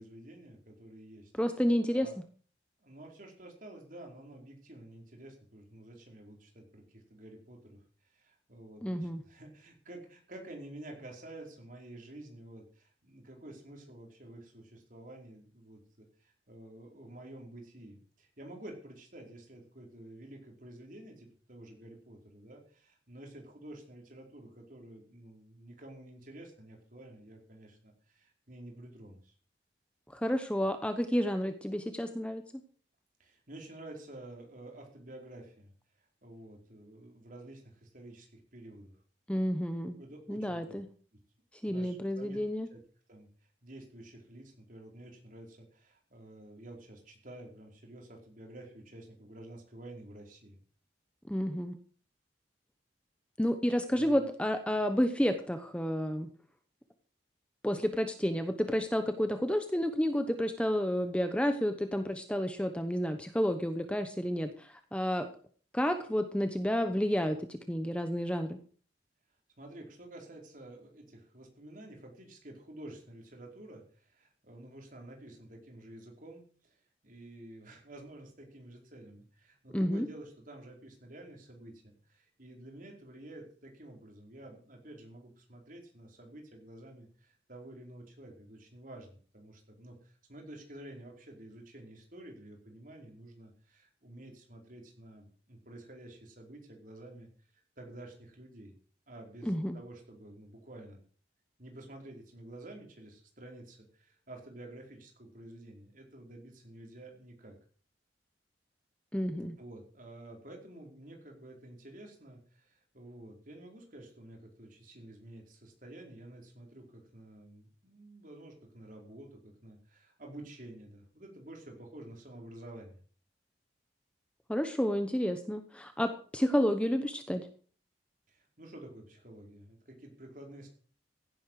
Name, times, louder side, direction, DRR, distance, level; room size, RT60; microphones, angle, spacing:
voice 1, 0.0-1.3 1.9-2.2 2.8-29.3 33.2-35.7 36.2-38.9 39.9-40.8 41.6-42.4 42.7-42.8 43.1-43.3 43.6-50.6 53.9-54.3 69.6-76.8 77.0-97.3 97.5-98.7 99.1-101.0 101.6-107.5 109.6-122.9 128.3-130.7, right 1 dB, 45° right, 1 dB, 4.8 m, -50 dB
voice 2, 1.4-2.1 8.8-9.2 30.1-32.4 39.3-40.0 40.3-40.9 41.6-42.7 51.3-51.8 53.4-56.3 57.6-65.3 65.7-68.6 79.7-80.1 99.5-99.8 109.1-109.5 124.5-127.5, equal, 5° left, 7 dB, 1.0 m, -30 dB
16.0 x 11.0 x 4.9 m, 0.43 s
head